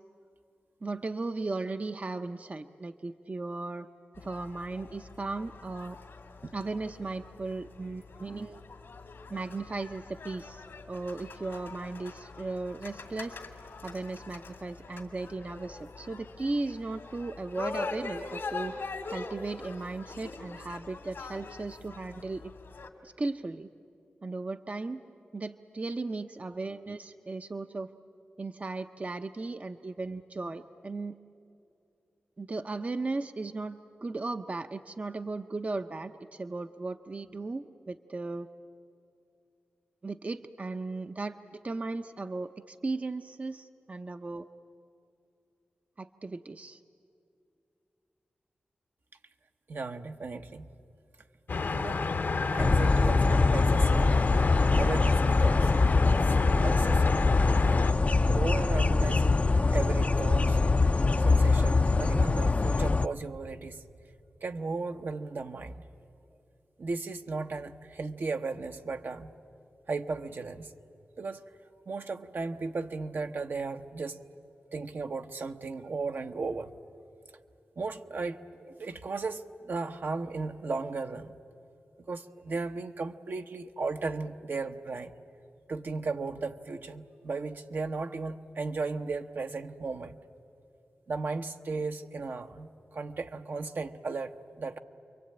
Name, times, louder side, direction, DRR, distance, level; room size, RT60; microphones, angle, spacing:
voice 1, 0.8-3.9 4.2-6.0 6.4-8.6 9.3-13.4 13.8-18.8 19.1-22.5 23.0-23.7 24.2-25.0 25.3-27.9 28.4-31.2 32.4-38.5 40.0-44.5 46.0-46.8, right 3 dB, 40° right, 8 dB, 0.7 m, -36 dB
sound 1, 4.2-22.9, left 4 dB, 85° left, 2.5 m, -43 dB
voice 2, 49.7-50.7 51.7-52.1 52.5-54.3 54.8-55.7 56.6-57.2 58.3-59.4 59.7-60.6 61.2-63.8 64.4-65.9 66.8-69.3 69.9-70.7 71.2-71.4 71.9-74.2 74.7-76.7 77.8-81.4 82.1-85.1 85.7-90.2 91.1-94.8, right 3 dB, 65° right, 5 dB, 1.0 m, -35 dB
sound 2, 51.5-57.9, left 4 dB, 60° left, 1.0 m, -30 dB
sound 3, 52.6-63.1, left 3 dB, 40° left, 0.6 m, -23 dB
29.5 x 23.0 x 8.8 m, 2.6 s
cardioid pair, 55°, 4 cm